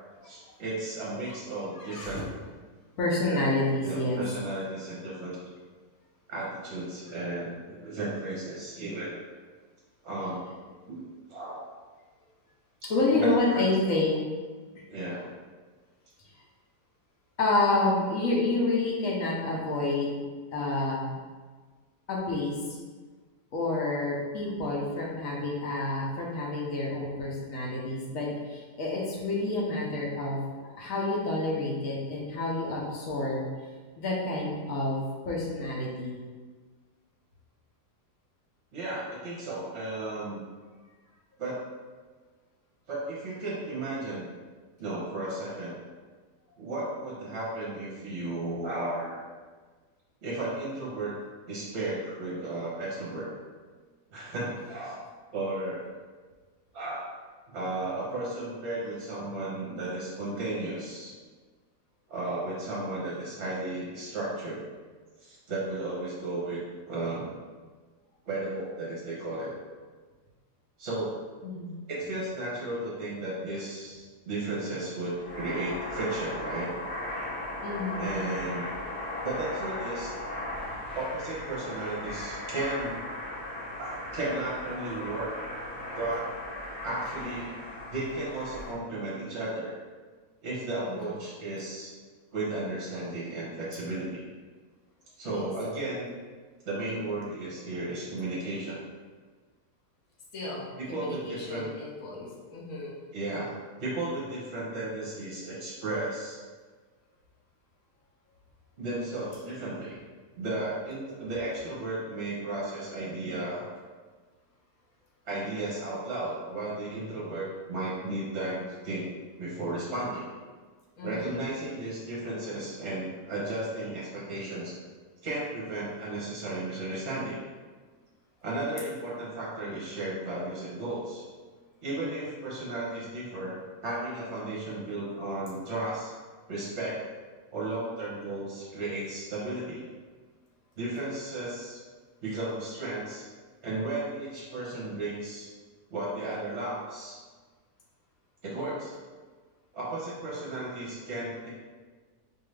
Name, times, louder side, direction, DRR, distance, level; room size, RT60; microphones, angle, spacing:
voice 1, 0.2-2.3 3.8-5.4 6.3-9.2 10.0-10.4 10.9-11.0 11.3-11.6 12.8-12.9 13.1-13.6 14.9-15.3 20.7-20.8 38.7-40.4 41.4-41.6 42.9-44.3 44.8-45.8 46.6-49.2 50.2-51.2 51.5-53.3 54.1-55.0 55.3-55.9 56.7-57.1 57.5-61.1 62.1-64.6 65.2-67.3 68.3-69.5 70.8-71.2 71.9-76.7 78.0-78.8 79.2-80.2 80.9-82.9 83.8-85.4 85.9-86.3 86.8-87.5 87.9-89.8 90.4-91.9 92.3-94.2 95.2-96.1 96.6-98.8 100.8-101.7 103.1-106.4 108.8-110.0 110.3-113.7 115.2-119.0 119.4-120.3 121.0-124.7 125.2-127.4 128.4-131.2 131.8-136.1 136.5-137.0 137.5-139.8 140.8-141.8 142.2-143.2 143.6-145.5 145.9-147.2 148.4-148.9 149.7-151.5, right 2 dB, 50° right, -6 dB, 1.0 m, -34 dB
voice 2, 1.8-2.3 3.0-4.2 12.8-14.2 14.7-14.8 17.4-20.2 20.5-21.1 22.1-22.6 23.5-33.4 34.0-36.2 71.4-71.7 77.6-78.1 90.8-91.1 95.2-95.5 100.3-102.9 121.0-121.3, left 2 dB, 60° left, -3 dB, 1.1 m, -29 dB
sound 1, 75.1-88.7, left 1 dB, 75° left, 1.6 m, -37 dB
4.6 x 2.7 x 3.2 m, 1.4 s
omnidirectional pair, 1.8 m